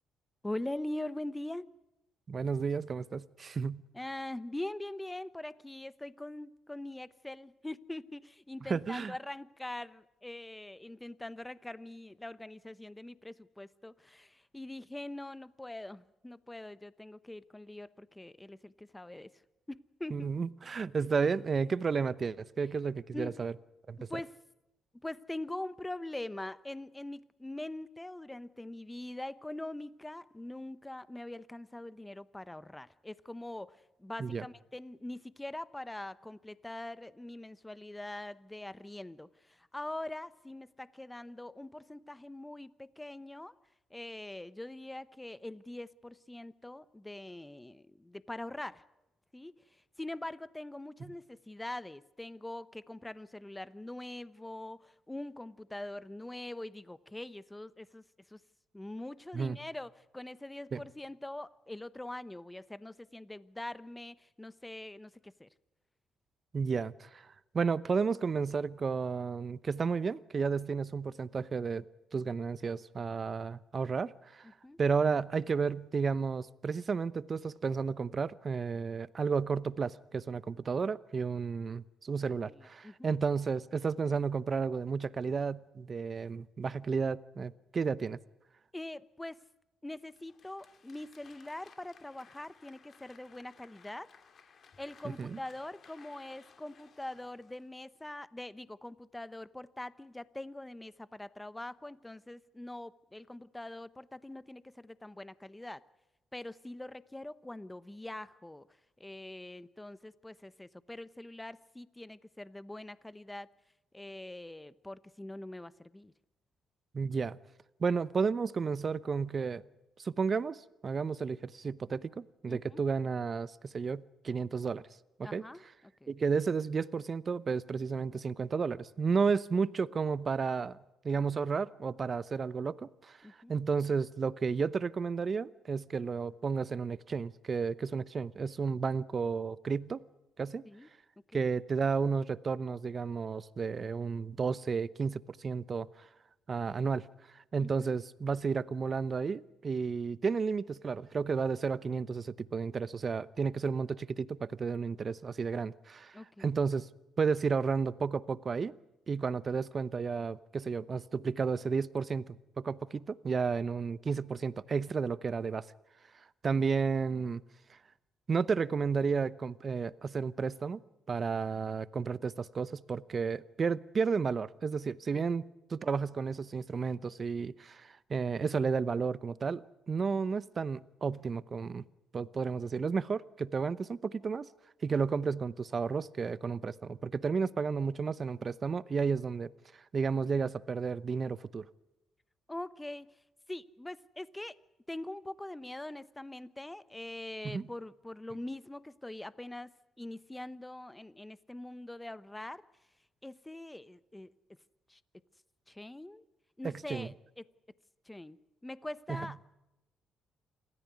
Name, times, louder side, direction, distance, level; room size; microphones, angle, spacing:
voice 1, 0.4-1.7 3.9-19.4 19.7-20.3 23.1-23.4 24.0-24.4 25.0-43.5 43.9-48.8 49.3-58.0 58.3-58.4 58.7-65.5 74.4-74.8 82.4-83.1 88.7-89.4 89.8-94.1 94.8-105.8 106.3-108.7 109.0-113.5 113.9-116.1 122.5-122.8 125.2-126.1 133.2-133.6 140.7-140.9 141.3-141.5 147.6-147.9 156.1-156.5 175.1-175.3 184.9-185.0 192.5-193.2 193.5-194.6 194.9-202.6 203.2-204.3 204.9-205.0 205.7-206.2 206.6-207.5 208.1-208.4 208.6-209.5, left 1 dB, 15° left, 0.9 m, -43 dB
voice 2, 2.3-3.8 8.7-9.1 20.1-23.5 23.9-24.1 34.2-34.4 59.3-59.6 60.7-60.8 66.5-67.2 67.5-71.8 72.1-74.4 74.8-88.2 95.0-95.4 116.9-117.4 117.8-119.6 120.0-124.8 125.2-125.4 126.1-130.8 131.0-133.2 133.5-140.0 140.4-140.6 141.3-145.9 146.5-147.1 147.3-156.9 157.2-158.7 159.1-165.7 166.4-167.4 168.3-170.8 171.1-175.4 175.7-181.8 182.1-184.5 184.8-189.5 189.9-191.7 197.4-197.7 206.6-207.1 209.1-209.3, right 5 dB, 45° right, 0.8 m, -32 dB
Applause, 90.0-98.1, left 6 dB, 55° left, 2.1 m, -60 dB
27.5 x 14.0 x 9.4 m
supercardioid pair, 60°, 0 cm